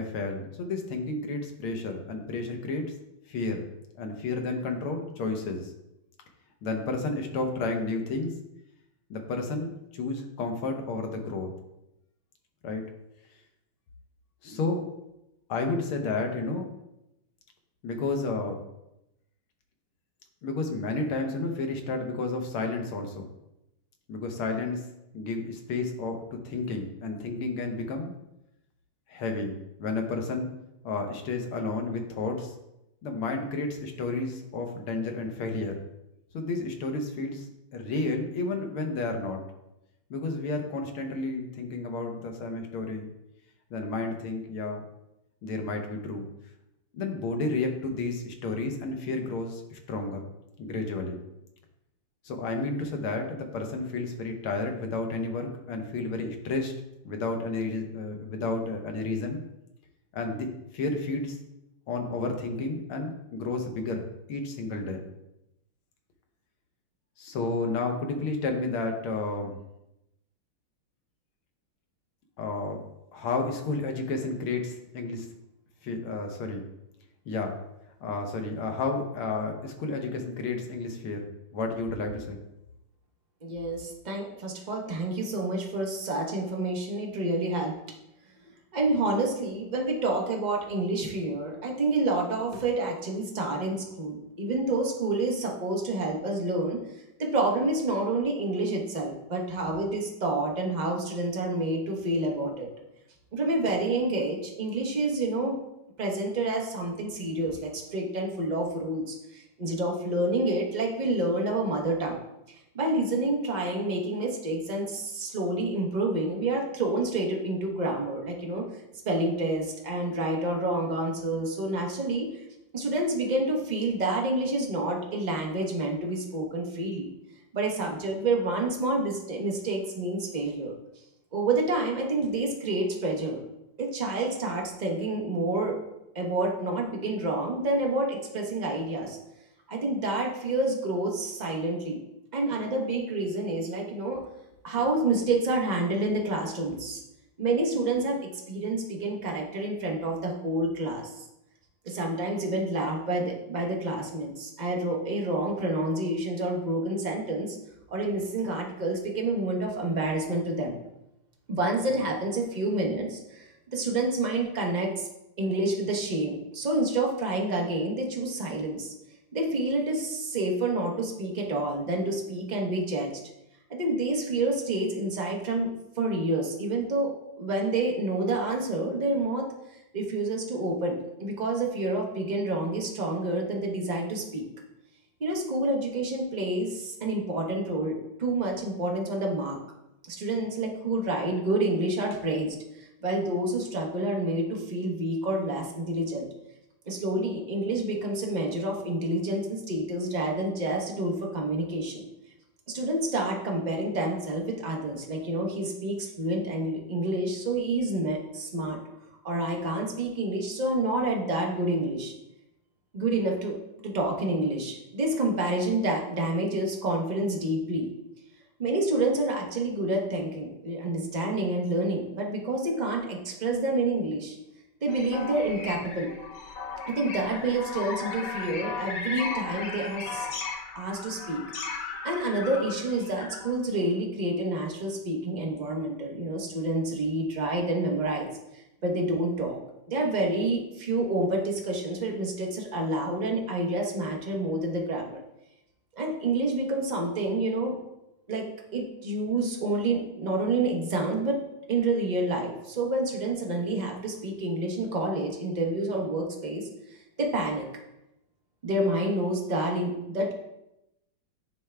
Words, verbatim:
I failed. So this thinking creates pressure, and pressure creates fear, and fear then control choices. Then person stop trying new things. The person choose comfort over the growth, right? So I would say that you know because uh, because many times you know fear start because of silence also, because silence give space of to thinking, and thinking can become heavy when a person uh, stays alone with thoughts. The mind creates stories of danger and failure, so these stories feels real even when they are not, because we are constantly thinking about the same story. Then mind think, yeah, there might be true. Then body react to these stories and fear grows stronger gradually. So I mean to say that the person feels very tired without any work, and feel very stressed without any reason, uh, without uh, any reason, and the fear feeds on overthinking and grows bigger each single day. So now, could you please tell me that uh, uh, how school education creates English? fe- Uh, sorry, yeah, uh, sorry. Uh, how uh, school education creates English fear? What you would like to say? Yes, thank first of all, thank you so much for such information. It really helped. And honestly, when we talk about English fear, I think a lot of it actually start in school. Even though school is supposed to help us learn, the problem is not only English itself, but how it is taught and how students are made to feel about it. From a very young age, English is, you know, presented as something serious, like strict and full of rules, instead of learning it like we learn our mother tongue. By listening, trying, making mistakes, and slowly improving, we are thrown straight into grammar, like, you know, spelling test and right or wrong answers. So naturally, students begin to feel that English is not a language meant to be spoken freely, but a subject where one small mis- mistakes means failure. Over the time, I think this creates pressure. A child starts thinking more about not being wrong than about expressing ideas. I think that fears grows silently. And another big reason is, like, you know, how mistakes are handled in the classrooms. Many students have experienced being corrected in front of the whole class, sometimes even laughed by the, by the classmates. A, ro- a wrong pronunciations or broken sentence or a missing articles became a moment of embarrassment to them. Once that happens a few minutes, the student's mind connects English with the shame. So instead of trying again, they choose silence. They feel it is safer not to speak at all than to speak and be judged. I think this fear stays inside from for years, even though when they know the answer, their mouth refuses to open because the fear of being wrong is stronger than the desire to speak. You know, school education plays an important role, too much importance on the mark. Students like who write good English are praised, while those who struggle are made to feel weak or less intelligent. Slowly, English becomes a measure of intelligence and status rather than just a tool for communication. Students start comparing themselves with others, like, you know, he speaks fluent Eng- English, so he is ma- smart, or I can't speak English, so I'm not at that good English good enough to, to talk in English. This comparison da- damages confidence deeply. Many students are actually good at thinking, understanding, and learning, but because they can't express them in English, they believe they're incapable. I think that belief turns into fear every time they are s- asked to speak. And another issue is that schools rarely create a natural speaking environment. You know, students read, write, and memorize, but they don't talk. There are very few open discussions where mistakes are allowed and ideas matter more than the grammar. And English becomes something, you know, like it used only not only in exams but in the real life. So when students suddenly have to speak English in college interviews or workspace, they panic. Their mind knows that in, that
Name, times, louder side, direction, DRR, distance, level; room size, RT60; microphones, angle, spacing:
voice 1, 0.0-2.8 3.3-3.6 4.0-5.7 6.6-8.3 9.1-11.5 12.6-12.8 14.4-14.8 15.5-16.7 17.8-18.6 20.4-23.3 24.1-24.8 25.1-26.2 26.4-28.1 29.1-30.5 30.8-32.5 33.0-35.8 36.3-39.4 40.1-43.1 43.7-44.8 45.4-46.3 46.9-50.3 50.6-51.2 52.2-56.7 57.1-59.4 60.1-60.5 60.7-61.4 61.9-65.0 67.2-69.6 72.4-72.8 73.1-75.3 75.8-76.6 77.3-77.6 78.0-82.4, left 3 dB, 80° left, 4 dB, 1.8 m, -31 dB
voice 2, 83.4-87.8 88.7-96.8 97.2-102.7 103.3-105.6 106.0-112.2 112.5-118.6 119.0-122.3 122.7-127.1 127.5-130.7 131.3-133.4 133.8-135.8 136.1-139.2 139.7-142.0 142.3-144.3 144.6-147.0 147.4-148.2 148.5-151.2 151.9-157.6 157.9-160.7 161.5-165.1 165.4-168.9 169.3-173.1 173.7-177.1 177.4-184.4 185.2-189.6 190.1-196.3 196.9-202.0 202.7-208.8 209.2-212.1 212.9-213.5 213.8-217.9 218.6-224.4 224.8-226.1 226.9-230.3 230.7-231.4 231.8-238.3 238.5-239.6 239.9-245.2 246.0-247.8 248.3-248.4 248.7-251.4 251.7-256.6 256.9-257.7 258.6-260.3, right 2 dB, 40° right, 0 dB, 0.6 m, -28 dB
sound 1, 224.9-233.6, left 5 dB, 60° left, 1.4 m, -36 dB
10.0 x 3.5 x 3.3 m, 0.87 s
omnidirectional pair, 2.3 m